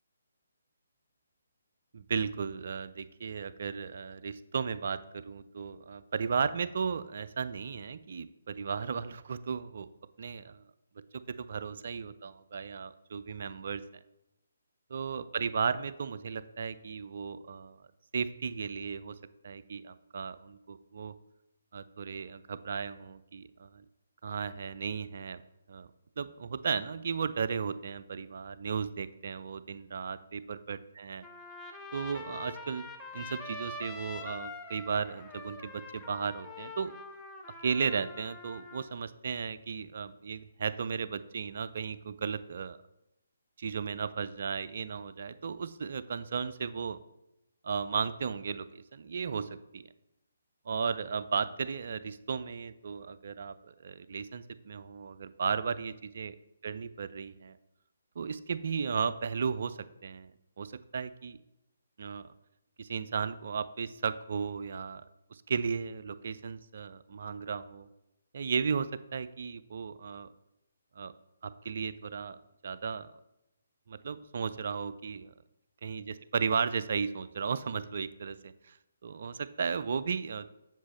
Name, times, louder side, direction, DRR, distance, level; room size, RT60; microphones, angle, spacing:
voice 1, 1.9-9.9 10.2-10.6 11.1-13.8 14.9-17.8 18.1-19.2 19.4-21.1 21.7-23.8 24.2-25.4 25.7-25.9 26.2-31.2 31.9-32.8 33.1-36.9 37.6-42.8 43.6-47.0 47.6-49.9 50.7-56.3 56.6-57.6 58.2-60.3 60.6-61.4 62.0-62.3 62.8-65.0 65.3-67.9 68.3-70.3 71.0-71.1 71.4-72.4 72.6-73.1 73.9-75.3 75.8-78.8 79.0-80.5, right 6 dB, 50° right, 14 dB, 0.4 m, -35 dB
Trumpet, 31.2-38.9, left 3 dB, 10° left, 0.6 m, -45 dB
7.3 x 7.1 x 3.1 m, 0.89 s
figure-of-eight pair, 140°, 0 cm